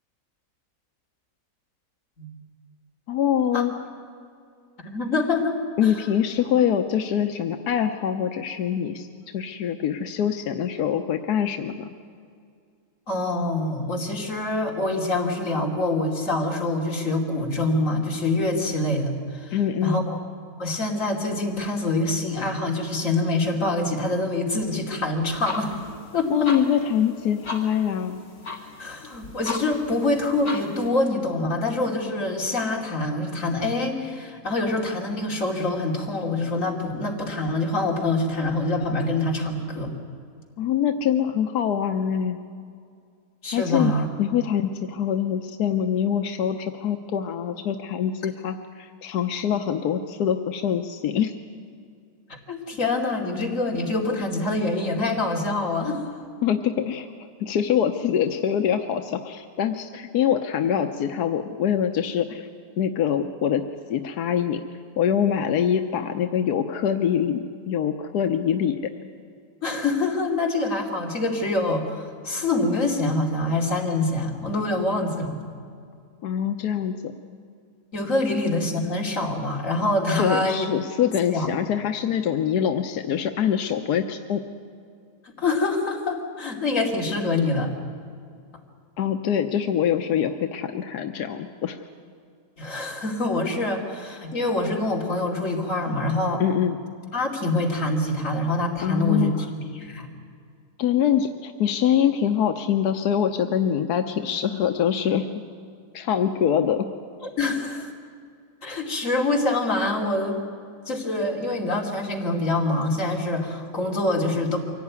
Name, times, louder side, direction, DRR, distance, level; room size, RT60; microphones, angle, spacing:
voice 1, 3.1-3.7 5.8-9.1 9.3-11.9 19.5-20.0 26.3-28.2 40.6-42.4 43.5-51.3 56.4-57.1 57.4-62.5 62.8-63.6 63.9-64.7 65.0-68.9 76.2-77.1 80.2-84.4 89.0-91.8 96.4-96.8 98.8-99.5 100.8-105.3 105.9-106.9, left 9 dB, 90° left, 6 dB, 1.4 m, -24 dB
voice 2, 4.8-5.9 13.1-19.6 19.8-20.2 20.6-25.8 26.1-26.5 28.8-39.9 43.4-44.1 52.5-56.0 69.6-75.4 77.9-80.7 81.3-81.5 85.4-87.7 92.6-96.4 97.1-99.3 99.8-100.1 107.4-107.9 108.6-110.4 110.9-114.6, left 2 dB, 55° left, -1 dB, 3.3 m, -25 dB
sound 1, 25.3-30.9, left 3 dB, 70° left, 2.9 m, -37 dB
24.0 x 17.0 x 9.5 m, 2.3 s
omnidirectional pair, 1.6 m